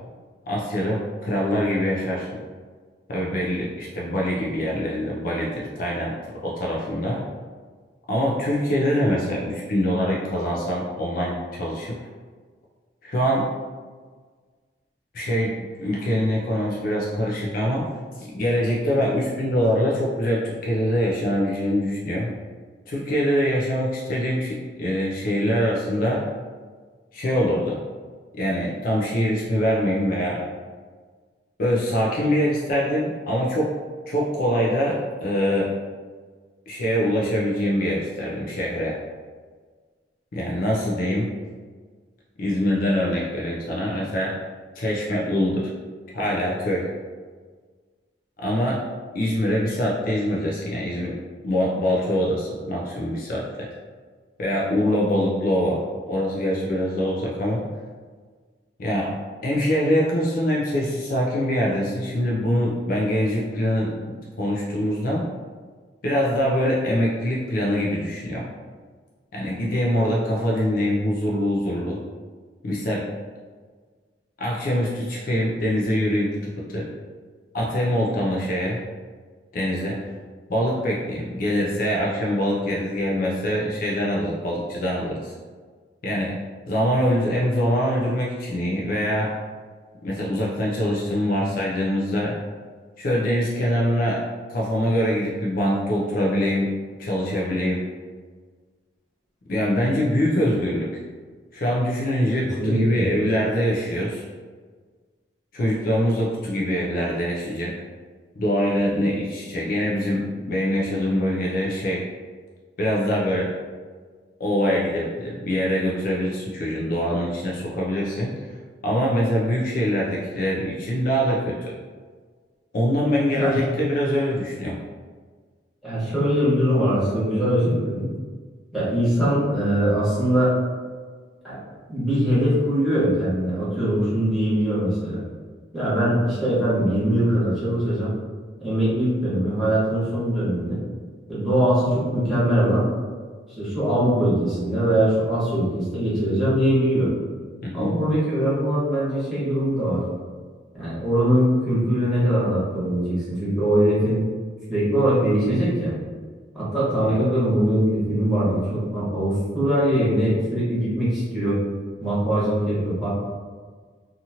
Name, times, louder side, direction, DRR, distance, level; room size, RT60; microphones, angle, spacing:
voice 1, 0.5-2.4 3.1-6.1 6.4-7.2 8.1-12.0 13.0-13.5 15.1-15.5 15.8-17.9 18.2-22.3 22.9-26.2 27.1-27.8 28.4-30.4 31.6-33.7 34.1-35.7 36.7-39.0 40.3-41.3 42.4-44.4 44.8-45.7 46.1-46.9 48.4-48.8 49.1-51.1 51.4-53.7 54.4-57.6 58.8-59.1 59.4-65.3 66.0-68.4 69.3-72.0 72.6-73.1 74.4-76.9 77.5-78.8 79.5-80.0 80.5-85.3 86.0-86.3 86.7-89.3 90.0-92.4 93.0-94.2 94.5-96.7 97.0-97.8 99.5-100.9 101.5-104.2 105.5-107.7 108.4-112.0 112.8-113.5 114.4-118.3 118.8-121.7 122.7-124.8 147.6-148.0 157.1-157.2, equal, 50° left, -3 dB, 0.4 m, -24 dB
voice 2, 102.4-103.0 123.4-123.5 125.8-128.1 128.7-130.5 131.4-131.6 131.9-135.2 135.7-138.1 138.6-140.8 141.3-142.9 143.6-147.1 147.7-150.0 150.7-154.2 154.7-155.9 156.5-161.6 162.0-163.1, equal, ahead, -12 dB, 1.2 m, -22 dB
2.8 x 2.4 x 2.8 m, 1.5 s
head